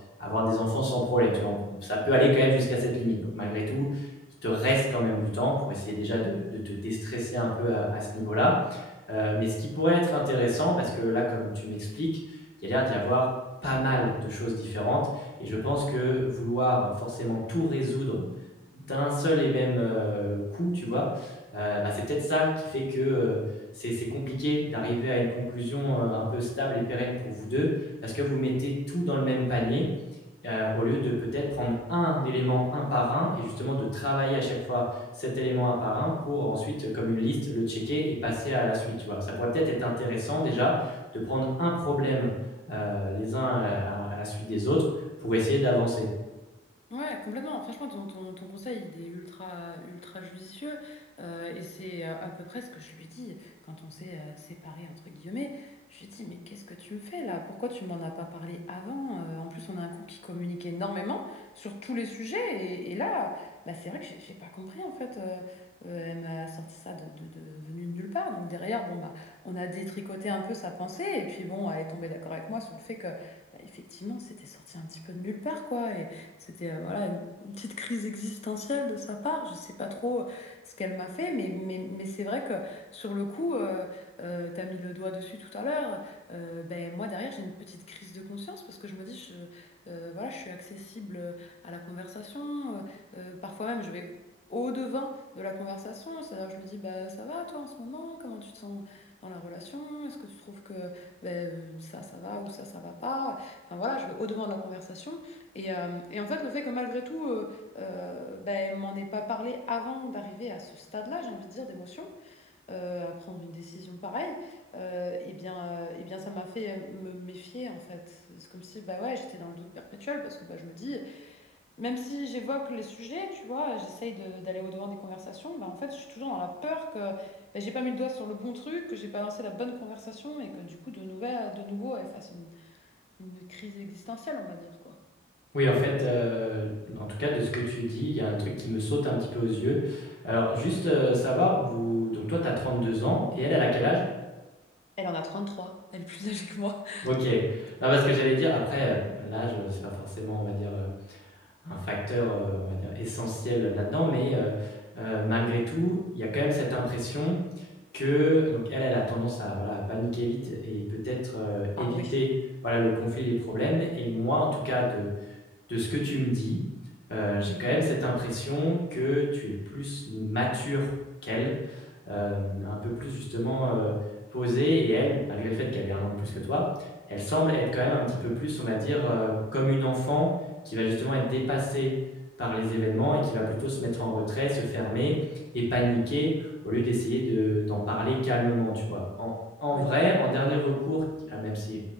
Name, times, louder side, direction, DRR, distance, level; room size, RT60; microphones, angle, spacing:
voice 1, 0.2-4.1 4.4-12.1 12.6-13.2 13.6-18.3 18.7-23.4 23.8-27.7 28.0-29.9 30.4-34.8 35.2-42.3 42.7-44.8 45.2-46.1 135.5-144.1 147.0-150.9 151.6-157.6 157.9-162.3 162.6-165.1 165.7-166.6 167.1-170.9 171.2-173.9 174.3-180.3 180.6-182.0 182.4-185.2 185.5-186.3 186.6-189.3 189.6-191.8, equal, 60° left, -3 dB, 1.1 m, -27 dB
voice 2, 46.9-94.1 94.5-121.5 121.8-132.8 133.2-135.0 145.0-147.1 161.8-162.1 189.7-189.9, left 2 dB, 35° left, 5 dB, 0.4 m, -36 dB
5.7 x 3.8 x 2.2 m, 1.1 s
head